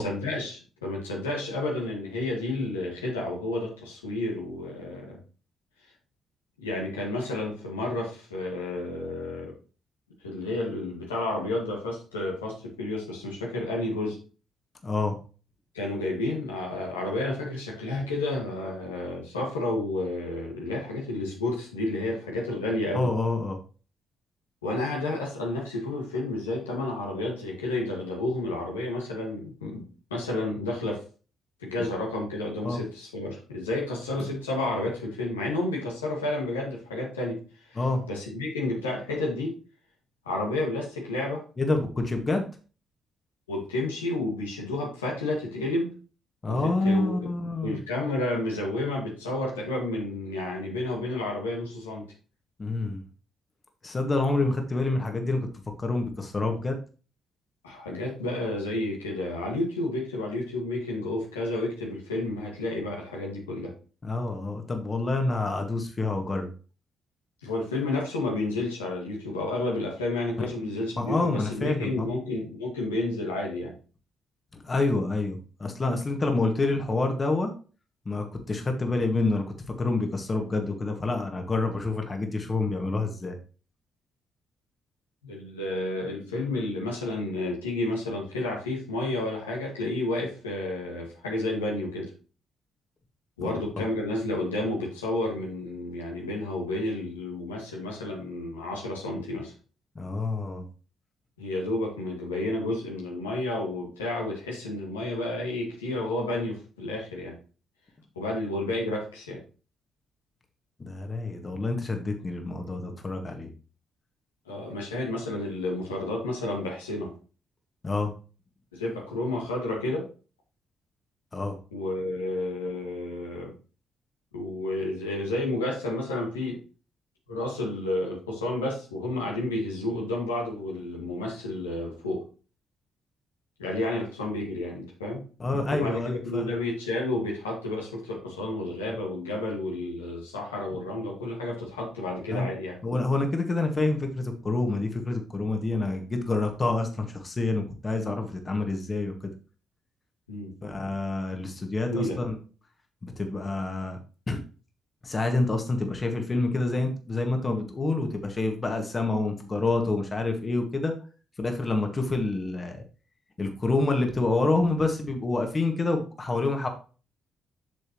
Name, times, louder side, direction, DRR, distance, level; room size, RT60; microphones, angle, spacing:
voice 1, 0.0-5.2 6.6-9.5 10.2-14.2 15.7-23.1 24.6-31.0 31.6-39.5 40.3-41.4 43.5-45.9 46.5-47.2 47.6-52.1 57.6-63.7 67.4-73.7 85.2-92.1 93.4-99.5 101.4-107.3 108.2-109.4 114.5-117.1 118.7-120.1 121.7-123.5 124.3-126.6 127.3-132.2 133.6-135.2 135.7-142.8 150.3-150.5 151.9-152.2, left 2 dB, 90° left, -2 dB, 1.9 m, -31 dB
voice 2, 14.8-15.2 23.0-23.6 32.6-32.8 34.2-34.3 37.8-38.1 41.6-42.4 46.4-47.8 52.6-53.0 53.8-55.5 55.8-56.8 64.0-66.5 70.4-70.5 71.0-72.1 74.5-77.5 78.1-79.4 79.8-83.4 93.4-93.8 100.0-100.7 110.8-113.5 117.8-118.1 121.3-121.6 135.4-136.5 142.3-142.5 142.8-149.1 150.6-152.4 153.0-154.0 154.3-154.4 155.0-160.9 161.4-162.8 163.4-166.7, left 2 dB, 35° left, 4 dB, 1.8 m, -27 dB
8.0 x 6.7 x 3.1 m, 0.36 s
hypercardioid pair, 45°, 0 cm